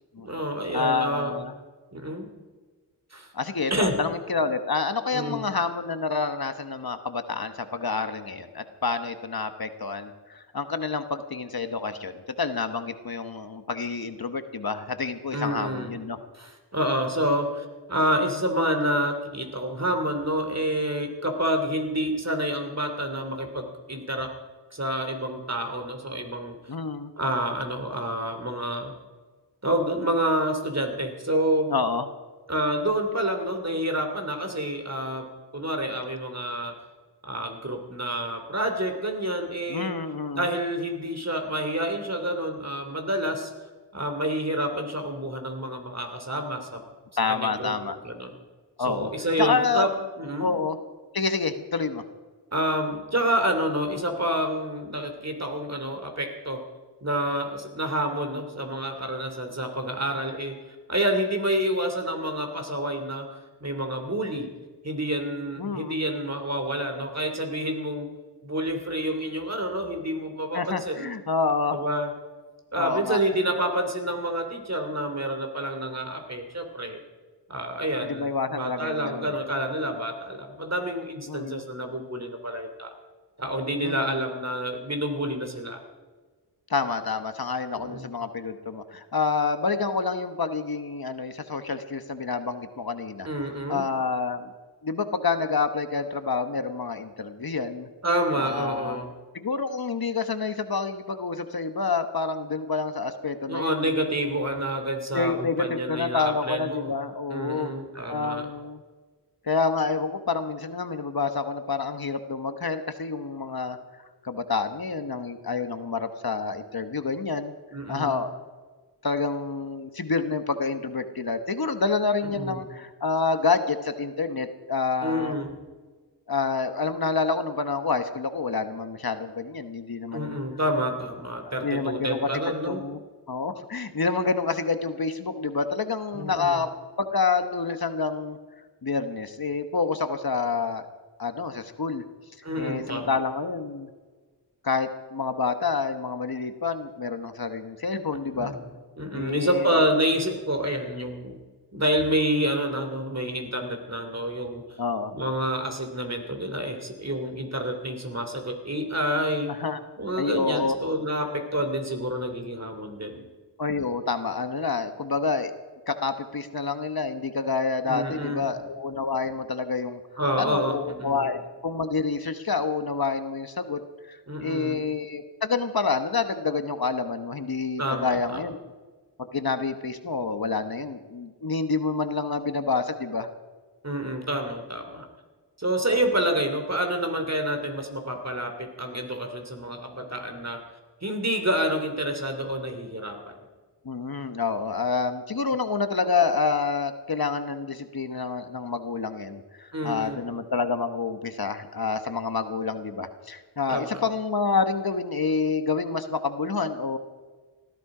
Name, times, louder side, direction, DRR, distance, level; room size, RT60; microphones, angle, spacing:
voice 1, 0.2-1.4 1.9-2.3 3.1-3.3 3.7-4.0 5.1-5.4 15.3-16.0 16.4-24.3 24.7-26.6 27.2-29.0 29.6-31.7 32.5-35.3 35.5-36.7 37.2-39.9 40.3-43.5 43.9-46.8 47.2-48.3 48.9-49.9 50.2-50.5 52.5-56.6 57.0-60.6 60.9-63.3 63.6-64.5 64.8-68.1 68.4-71.1 71.7-72.1 72.7-77.0 77.5-82.9 83.4-85.8 87.7-88.1 93.2-93.8 98.0-99.1 103.5-106.9 107.3-108.5 117.7-118.2 122.4-122.6 125.0-125.6 130.1-132.8 136.1-136.6 142.4-143.1 148.3-148.6 149.0-151.4 151.7-154.6 155.1-159.6 160.0-163.2 167.9-168.5 170.2-171.3 174.3-174.8 177.8-178.4 183.8-185.1 185.6-190.6 191.0-193.3 199.7-200.2 203.7-204.0, equal, 40° right, 5 dB, 2.9 m, -28 dB
voice 2, 0.7-1.5 3.3-16.2 26.7-27.1 31.7-32.1 39.7-40.5 47.2-48.0 48.8-49.1 49.4-49.9 50.4-50.8 51.1-52.0 65.6-65.9 70.5-71.8 72.7-73.2 78.0-79.3 81.3-81.6 83.8-84.2 86.7-93.3 93.7-94.5 94.8-97.9 98.4-99.0 99.3-103.9 105.1-107.7 108.1-108.8 109.4-113.8 114.2-117.5 117.9-118.4 119.0-125.4 126.3-130.4 131.6-132.3 132.7-133.0 133.3-136.7 137.0-138.4 138.8-140.9 141.2-142.0 142.6-143.9 144.6-148.5 149.1-149.9 154.8-155.1 159.5-159.8 160.2-160.7 163.6-165.5 165.9-170.0 170.4-173.8 174.1-178.6 179.2-183.3 193.8-207.0, left 4 dB, 60° left, 10 dB, 1.2 m, -28 dB
19.5 x 14.5 x 4.9 m, 1.4 s
wide cardioid pair, 55°, 42 cm